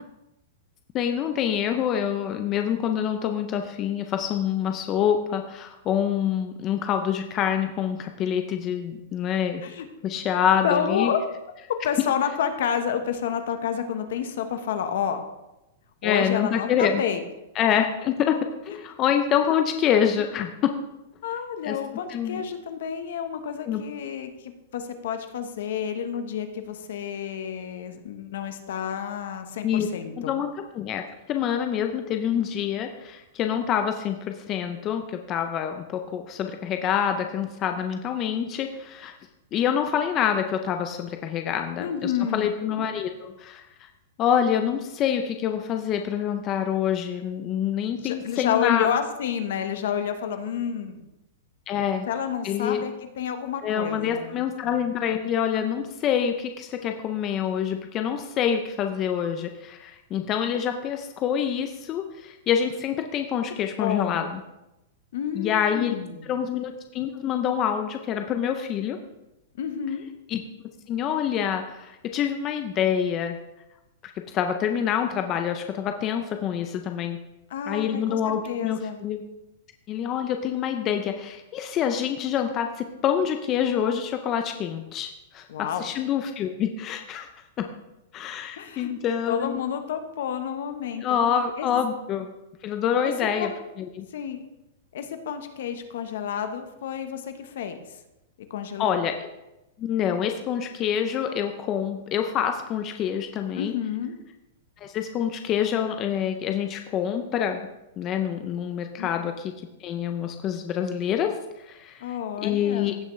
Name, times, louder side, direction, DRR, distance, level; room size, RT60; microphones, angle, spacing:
voice 1, 0.9-9.6 10.0-11.1 16.0-17.0 17.6-20.5 21.6-21.8 22.1-22.4 23.7-23.8 29.6-29.9 30.2-39.2 39.5-43.6 44.2-48.9 51.7-52.1 52.4-52.8 53.6-64.4 65.3-66.0 66.3-69.0 70.3-70.4 70.9-73.4 74.3-77.2 77.7-79.2 79.9-85.5 85.8-87.3 87.6-87.7 88.1-89.6 91.0-92.3 92.6-93.5 93.8-94.1 98.8-99.2 99.8-103.7 104.8-107.6 108.0-109.5 109.8-112.1 112.4-112.9, left 9 dB, 25° left, 6 dB, 0.5 m, -26 dB
voice 2, 10.6-11.2 11.8-15.2 16.0-17.2 21.2-30.3 41.8-42.5 48.0-51.1 52.1-54.4 63.8-64.3 65.1-66.3 69.6-70.1 77.5-79.0 85.5-85.9 88.6-88.9 89.3-91.0 91.6-91.7 93.0-93.1 93.4-93.6 94.1-94.4 94.9-97.8 98.5-99.0 103.6-104.2 109.0-109.1 112.0-113.0, left 8 dB, 65° left, 8 dB, 1.1 m, -30 dB
16.0 x 5.7 x 3.2 m, 0.94 s
supercardioid pair, 165°, 0 cm